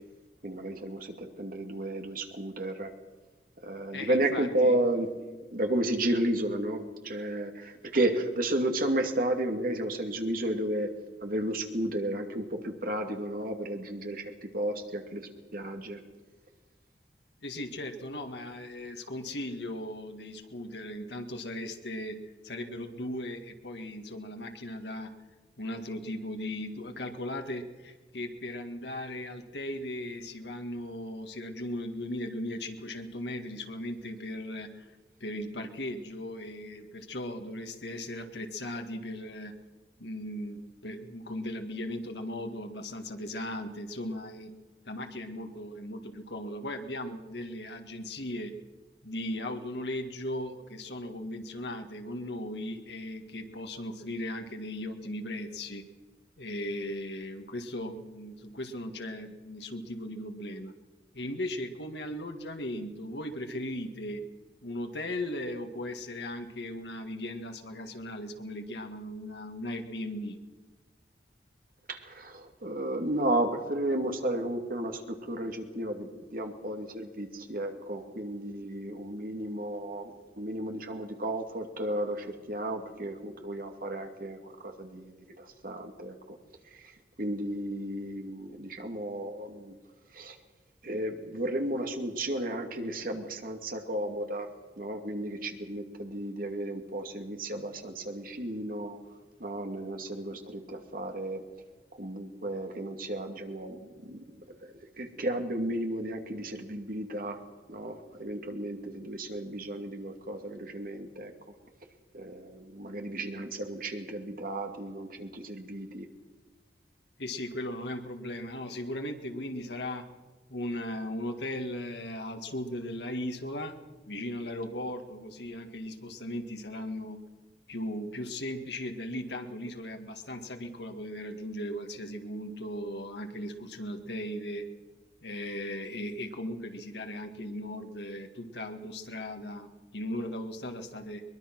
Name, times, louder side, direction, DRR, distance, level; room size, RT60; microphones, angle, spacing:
voice 1, 0.4-2.9 3.6-5.1 5.5-10.9 11.2-16.0 71.9-85.1 85.4-86.4 86.7-89.7 90.1-90.4 90.8-94.5 94.8-99.0 99.4-101.4 101.9-104.2 104.6-107.4 107.7-111.3 112.1-116.1, right 1 dB, 55° right, 5 dB, 2.4 m, -33 dB
voice 2, 3.9-4.8 17.4-22.2 22.4-25.1 25.6-34.9 35.2-39.5 40.0-44.6 44.9-48.5 49.0-55.9 56.4-60.8 61.1-64.2 64.6-70.4 117.2-120.1 120.5-123.8 124.1-127.2 127.7-134.7 135.2-141.2, left 1 dB, 75° left, 5 dB, 2.0 m, -37 dB
22.5 x 21.0 x 6.2 m, 1.3 s
head